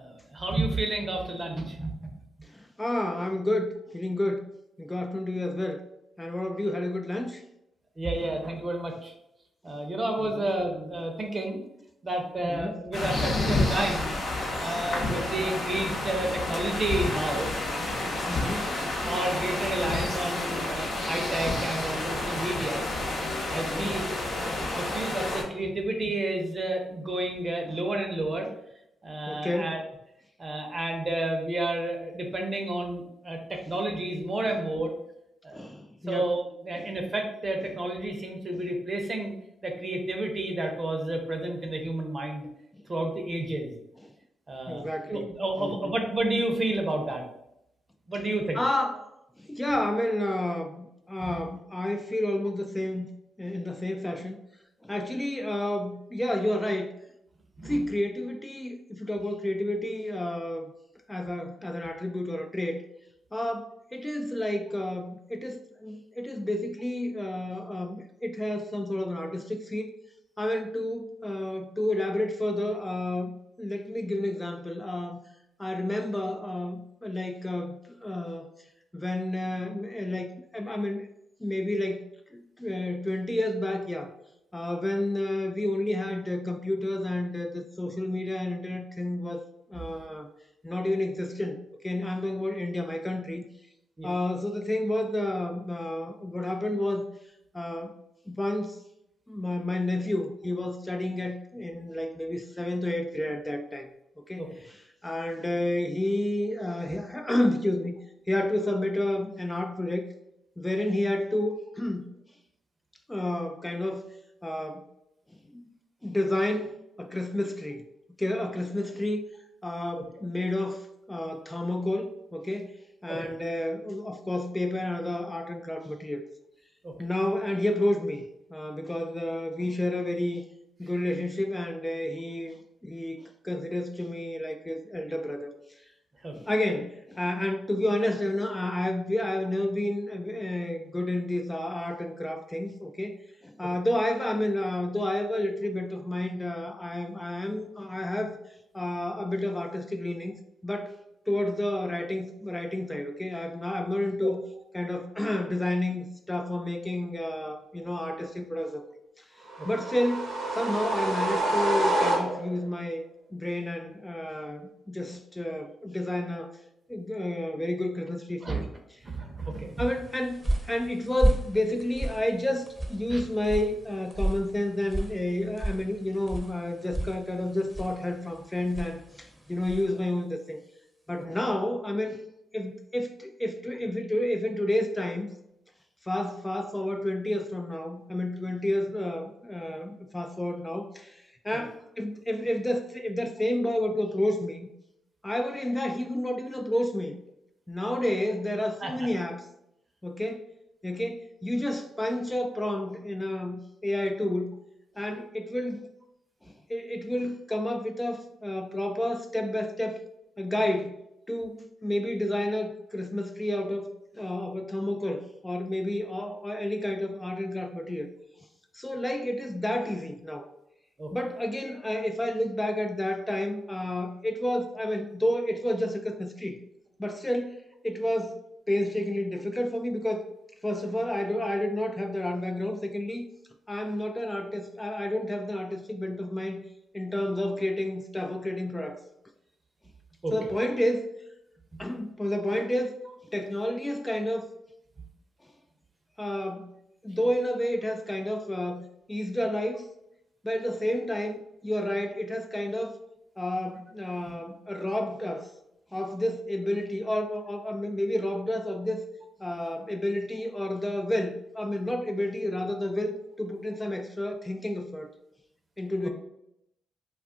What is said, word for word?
How are you feeling after lunch? Ah, I'm good, feeling good. Good afternoon to you as well. And what about you? Had a good lunch? Yeah, yeah, thank you very much. Uh, you know, I was uh, uh, thinking that uh, Mm-hmm. with respect to the design, uh, with the increased uh, technology now, Mm-hmm. our greater reliance on uh, high tech and on social media, I see, I feel that the creativity is uh, going uh, lower and lower, uh, Okay. and uh, and uh, we are depending on uh, technologies more and more. Uh, Yep. so, uh, in effect, the technology seems to be replacing the creativity that was uh, present in the human mind throughout the ages. Uh, so, Exactly. uh, uh, Mm-hmm. what what do you feel about that? What do you think? Uh, yeah, I mean, uh, uh, I feel almost the same in the same fashion. Actually, uh, yeah, you're right. See, creativity, if you talk about creativity uh, as a as an attribute or a trait, uh, it is like uh, it is it is basically uh, um, it has some sort of an artistic feel. I mean, to uh, to elaborate further, uh, let me give an example. Uh, I remember, uh, like uh, uh, when uh, m- like I mean maybe like uh, twenty years back, yeah, uh, when uh, we only had uh, computers and uh, the social media and internet thing was uh, not even existent. Okay, and I'm talking about India, my country. Yeah. Uh, so the thing was, uh, uh, what happened was, uh, once my, my nephew, he was studying at in like maybe seventh or eighth grade at that time. Okay, Okay. and uh, he, uh, he excuse me, he had to submit a, an art project wherein he had to uh, kind of uh, design a Christmas tree. Okay, a Christmas tree uh, Okay. made of uh, thermocol. Okay, Okay. and uh, of course paper and other art and craft materials. Okay. Now, and he approached me uh, because uh, we share a very good relationship, and uh, he he considers to me like his elder brother. Okay. Again, uh, and to be honest, you know, I- I've be- I've never been uh, good in these uh, art and craft things. Okay, uh, Okay. though I've I mean uh, though I have a little bit of mind, uh, I am I am I have uh, a bit of artistic leanings, but towards the writing writing side. Okay, I'm not I'm not into Okay. kind of designing stuff or making uh, you know artistic products or something. But Okay. still, somehow I managed to kind of use my brain and uh, just uh, design a, uh very good Christmas tree for him. Okay. I mean, and and it was basically I just used my uh, common sense and uh, I mean, you know, uh, just ki- kind of just sought help from friends and you know use my own this thing. But now, I mean, if if if if it, if in today's times, fast fast forward twenty years from now, I mean twenty years uh, uh, fast forward now, uh, Okay. if if if the if that same boy were to approach me, I would, in fact, he would not even approach me. Nowadays, there are so many apps. Okay, okay. You just punch a prompt in a AI tool, and it will it it will come up with a uh, proper step by step guide to maybe design a Christmas tree out of uh, of a thermocol or maybe or, or any kind of art and craft material. So, like, it is that easy now. Okay. But again, uh, if I look back at that time, uh, it was, I mean, though it was just a Christmas tree, but still, it was painstakingly difficult for me because, first of all, I do I did not have the art background. Secondly, I'm not an artist. I, I don't have the artistic bent of mind in terms of creating stuff or creating products. So the Okay. point is, the point is, technology is kind of uh, though in a way it has kind of uh, eased our lives, but at the same time, you're right, it has kind of uh, uh, robbed us of this ability, or, or, or maybe robbed us of this uh, ability or the will. I mean, not ability, rather the will to put in some extra thinking effort into doing.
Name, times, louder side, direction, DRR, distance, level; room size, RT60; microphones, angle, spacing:
voice 1, 0.0-2.1 8.0-9.1 9.6-11.6 12.0-14.1 14.6-17.5 18.2-18.3 19.0-22.8 23.5-28.5 29.0-29.8 30.4-34.9 35.4-35.6 36.1-39.3 39.6-42.5 42.9-43.7 44.5-47.2 48.1-48.6 51.2-51.3 57.6-57.8 94.0-94.1 104.3-104.5 123.1-123.3 126.8-126.9 136.2-136.4 154.2-154.3 159.6-159.7 168.4-168.7 169.0-169.8 173.1-173.2 191.5-191.6 198.8-198.9 221.0-221.1 240.2-240.3 266.0-266.1, right 2 dB, 40° right, 3 dB, 0.7 m, -31 dB
voice 2, 2.4-4.4 4.8-5.8 6.2-7.4 9.7-9.8 10.2-10.5 12.4-12.8 15.1-15.3 18.2-18.7 23.6-23.9 29.3-29.8 35.5-36.3 36.8-36.9 38.5-38.6 42.7-42.8 44.7-45.3 45.6-45.9 48.5-49.1 49.4-53.1 53.4-54.4 54.8-56.9 57.6-60.7 61.1-62.8 63.3-69.9 70.4-75.2 75.6-78.5 78.9-81.1 81.4-84.1 84.5-89.4 89.7-90.3 90.6-91.6 91.8-93.4 94.0-97.1 97.5-97.9 98.3-98.8 99.3-103.9 104.3-108.0 108.3-110.0 110.6-112.1 113.1-114.0 114.4-114.9 115.5-115.7 116.0-117.8 118.2-119.2 119.6-122.7 123.0-126.2 127.0-130.4 130.8-132.6 132.8-135.5 136.3-143.2 143.4-148.4 148.7-150.3 150.6-151.0 151.3-154.4 154.7-158.8 159.2-159.3 159.6-163.0 163.3-166.5 166.9-168.6 169.8-180.6 181.1-182.2 182.5-185.3 186.0-194.7 195.2-197.2 197.7-199.5 200.0-200.5 200.8-204.5 205.0-205.8 206.5-210.0 210.4-211.0 211.3-218.1 218.7-220.5 221.1-226.6 227.0-227.6 227.8-228.4 228.7-230.3 230.6-233.2 233.7-236.6 236.9-239.0 240.3-241.1 241.8-243.0 243.3-244.5 246.2-246.7 247.0-249.9 250.4-253.0 253.4-255.5 255.9-259.0 259.4-265.1 265.8-266.1, left 1 dB, 15° left, 4 dB, 0.3 m, -30 dB
sound 1, 12.9-25.4, left 2 dB, 60° left, 0.8 m, -30 dB
sound 2, 159.5-162.7, right 1 dB, 65° right, 0.9 m, -27 dB
sound 3, 169.9-180.0, right 1 dB, 10° right, 0.8 m, -33 dB
2.4 x 2.4 x 3.5 m, 0.80 s
hypercardioid pair, 40°, 0 cm